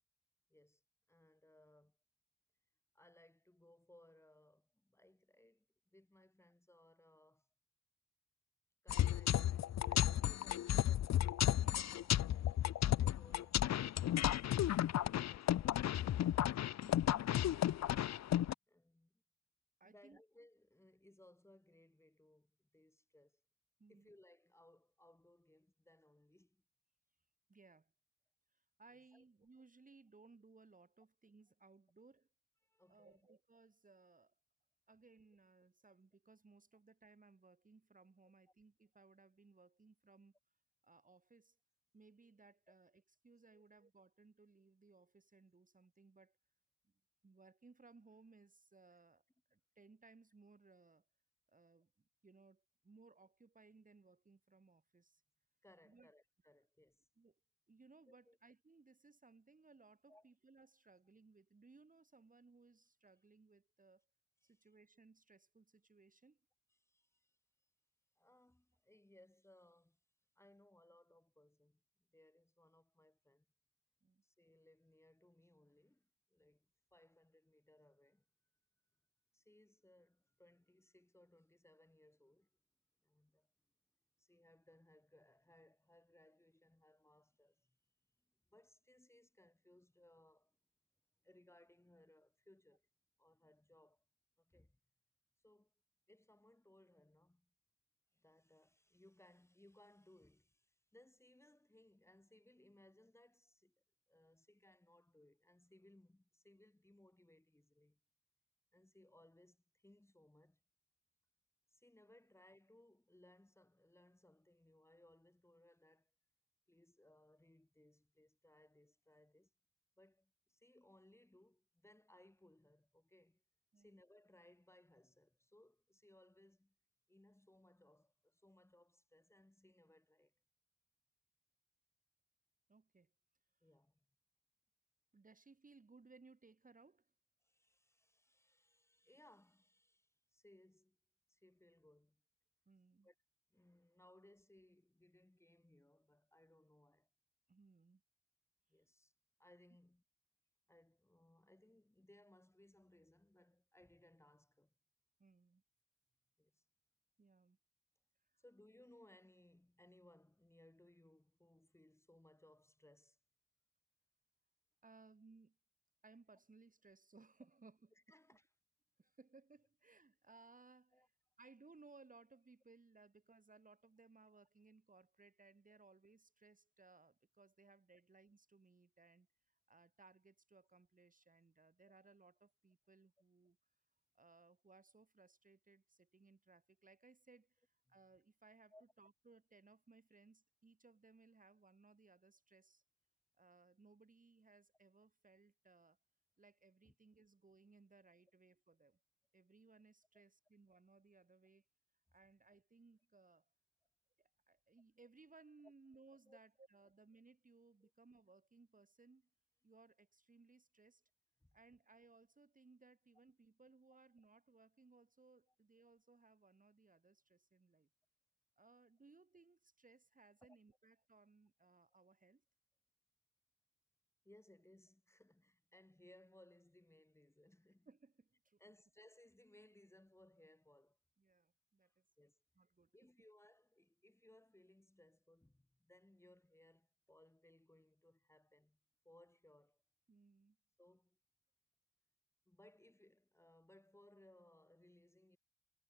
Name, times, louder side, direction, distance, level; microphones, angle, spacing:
voice 1, 0.5-0.8 1.1-2.0 2.9-7.5 8.8-11.2 11.7-12.7 15.2-16.4 17.9-19.2 19.8-23.4 23.9-26.6 29.1-29.2 32.6-33.2 43.5-43.6 55.6-57.1 58.1-58.4 60.1-60.3 64.4-64.7 66.7-67.4 68.2-70.0 70.3-71.8 72.1-73.5 74.2-76.7 76.9-78.2 79.3-82.5 83.0-83.5 84.2-87.8 88.5-90.6 91.2-92.9 93.2-94.0 94.4-94.8 95.4-95.7 96.1-97.5 98.1-108.0 108.7-110.6 111.7-116.1 116.7-119.5 120.0-123.4 123.8-126.7 127.1-130.3 133.6-134.0 137.4-141.0 141.3-142.2 143.0-143.1 143.5-147.1 148.7-149.1 149.4-150.0 150.7-154.7 156.4-156.6 158.4-163.2 168.1-168.5 170.9-171.1 187.9-188.0 188.7-188.8 196.8-196.9 206.3-206.4 207.8-207.9 211.4-211.6 220.4-220.6 224.2-227.9 228.6-231.0 231.8-232.4 232.9-238.8 239.0-239.8 240.8-241.2 242.5-245.4, left 1 dB, 10° left, 4.6 m, -67 dB
sound 1, 8.9-18.5, left 12 dB, 55° left, 0.5 m, -33 dB
voice 2, 11.6-12.0 16.8-17.4 19.8-20.2 23.8-24.1 27.5-27.9 28.5-32.3 32.9-34.3 34.9-40.3 40.8-41.6 41.9-46.4 46.8-46.9 47.2-49.2 49.5-51.1 51.5-55.2 55.8-56.1 57.2-57.4 57.7-64.1 64.4-66.4 74.0-74.2 123.7-123.9 132.7-133.1 135.1-137.1 142.7-143.1 147.5-148.0 155.2-155.6 157.2-157.6 158.3-158.4 164.8-165.6 166.0-167.9 169.0-171.1 171.4-183.6 184.1-192.8 193.4-196.0 196.4-199.0 199.3-201.6 202.1-203.5 204.2-209.3 209.6-211.0 211.5-217.9 218.6-222.4 227.9-228.6 231.2-232.0 232.5-232.9 240.1-240.6, right 4 dB, 25° right, 4.8 m, -65 dB
wide cardioid pair, 165°, 32 cm